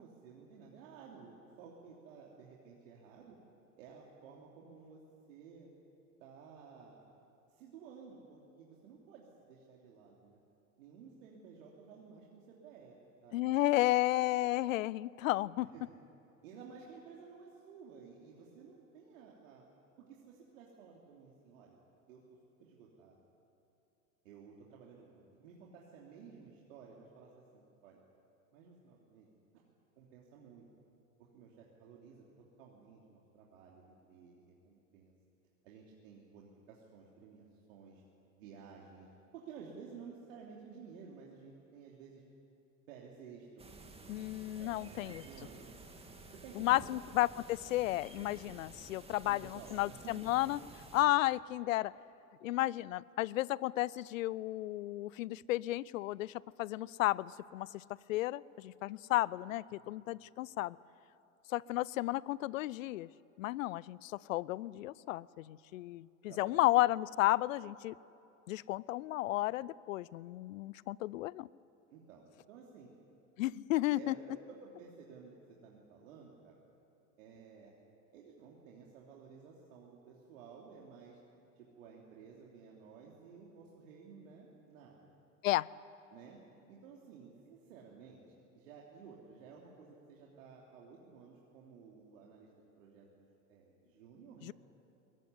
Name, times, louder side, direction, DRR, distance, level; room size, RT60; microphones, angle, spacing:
voice 1, 0.0-3.4 3.8-5.0 5.3-5.7 6.2-7.0 7.5-10.4 10.8-12.9 13.2-13.4 15.6-15.8 16.4-19.6 20.0-21.8 22.1-22.2 22.6-23.1 24.2-28.0 28.5-29.3 29.5-29.6 30.0-30.6 31.2-32.3 32.6-35.1 35.6-38.0 38.4-42.2 42.9-44.3 44.6-45.7 46.3-46.9 49.2-50.5 59.8-60.0 66.3-66.7 71.9-72.9 73.9-76.5 77.2-77.7 78.1-81.2 81.6-85.1 86.1-86.4 86.7-88.2 88.5-94.5, right 6 dB, 70° right, -2 dB, 3.2 m, -54 dB
voice 2, 13.3-15.7 44.1-45.2 46.6-50.6 50.9-51.9 52.4-56.3 56.6-57.8 58.1-60.8 61.5-63.1 63.4-67.9 68.5-71.5 73.4-74.1 85.4-85.7 94.4-94.5, left 16 dB, 75° left, 23 dB, 0.6 m, -33 dB
sound 1, 43.6-51.0, right 3 dB, 15° right, 2.7 m, -53 dB
22.5 x 19.5 x 9.6 m, 2.8 s
hypercardioid pair, 85°, 40 cm